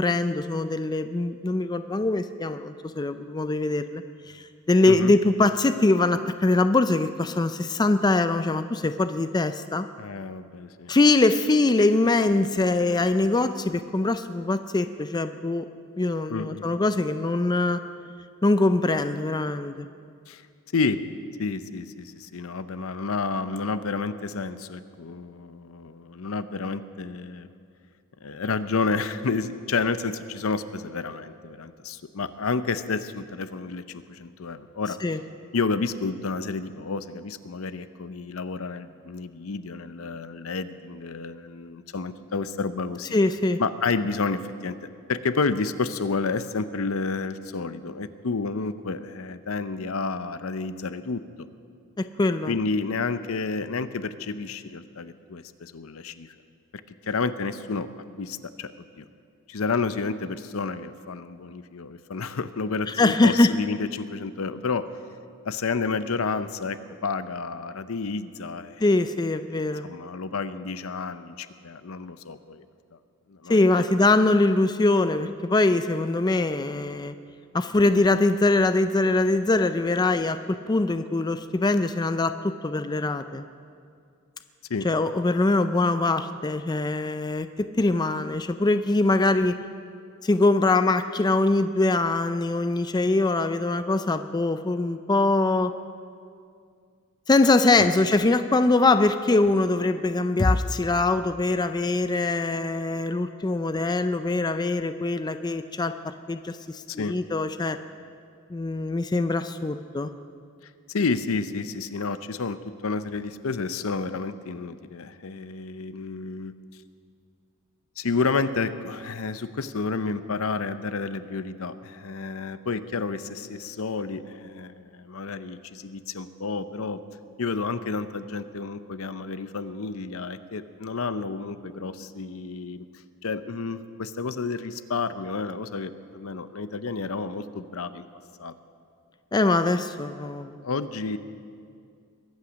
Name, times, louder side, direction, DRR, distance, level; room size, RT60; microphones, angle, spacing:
voice 1, 0.0-9.9 10.9-15.6 16.0-17.8 18.4-19.9 35.0-35.2 43.1-43.6 52.0-52.6 62.9-63.5 68.8-69.9 73.5-77.1 77.5-80.4 80.7-83.4 84.8-89.5 90.2-95.7 97.3-107.8 108.5-110.1 139.3-140.6, left 2 dB, 20° left, 10 dB, 0.4 m, -23 dB
voice 2, 10.0-10.9 16.3-16.8 20.3-20.4 20.7-21.0 21.4-27.5 28.2-35.0 35.5-43.1 43.6-44.8 45.1-51.2 52.5-56.3 57.1-57.9 58.2-58.7 59.0-59.1 59.5-64.9 65.4-68.8 69.5-72.6 73.3-73.8 84.7-84.9 97.8-97.9 106.9-107.2 110.9-116.5 118.0-127.0 127.4-132.8 133.2-138.0 138.4-138.5 140.6-141.2, left 4 dB, 75° left, 12 dB, 0.6 m, -30 dB
22.0 x 8.8 x 6.3 m, 2.3 s
head